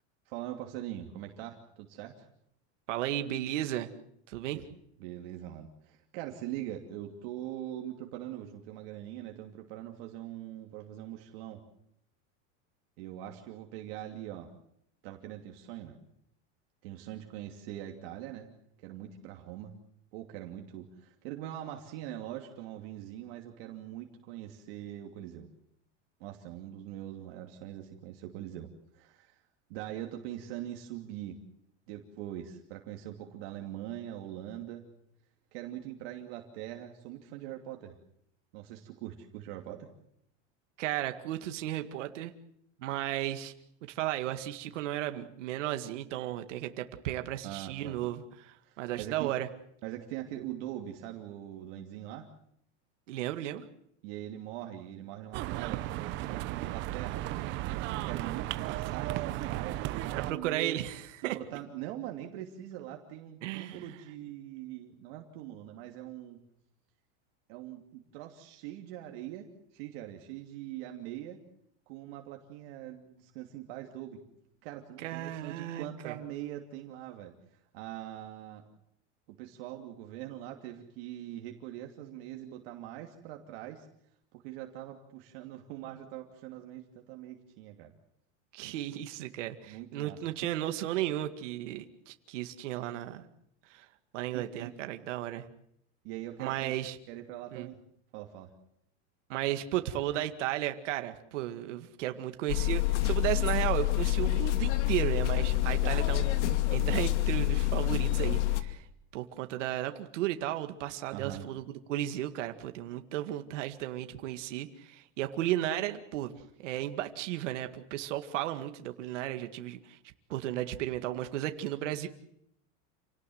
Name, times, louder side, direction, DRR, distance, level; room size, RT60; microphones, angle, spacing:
voice 1, 0.3-2.3 4.5-4.6 5.0-11.6 13.0-14.5 15.0-16.0 16.8-18.5 18.8-19.7 20.1-25.5 26.2-29.4 29.7-31.4 31.9-34.8 35.5-38.0 38.5-39.9 47.4-48.0 48.6-49.3 49.8-52.3 54.0-57.2 57.9-60.8 61.2-66.4 67.5-71.4 71.9-74.2 74.6-78.6 79.3-83.9 84.3-87.9 89.6-90.2 94.2-94.7 96.0-96.8 97.1-97.8 98.1-98.5 105.8-107.1 111.1-111.5 116.4-116.5, right 12 dB, 55° right, 3 dB, 2.9 m, -42 dB
voice 2, 2.9-3.9 4.3-4.6 40.8-42.3 42.8-43.5 43.8-49.5 53.1-53.7 60.3-61.4 63.4-63.8 75.0-76.2 88.5-93.3 93.7-93.9 94.1-95.4 96.4-97.0 97.5-97.7 99.3-106.3 106.7-108.9 109.1-111.6 111.9-120.0 120.3-122.1, right 13 dB, 85° right, 7 dB, 2.2 m, -34 dB
sound 1, 55.3-60.3, right 16 dB, 30° right, 0.9 m, -35 dB
sound 2, 102.5-108.6, left 17 dB, 70° left, 2.5 m, -27 dB
28.5 x 18.5 x 7.9 m, 0.73 s
supercardioid pair, 175°, 36 cm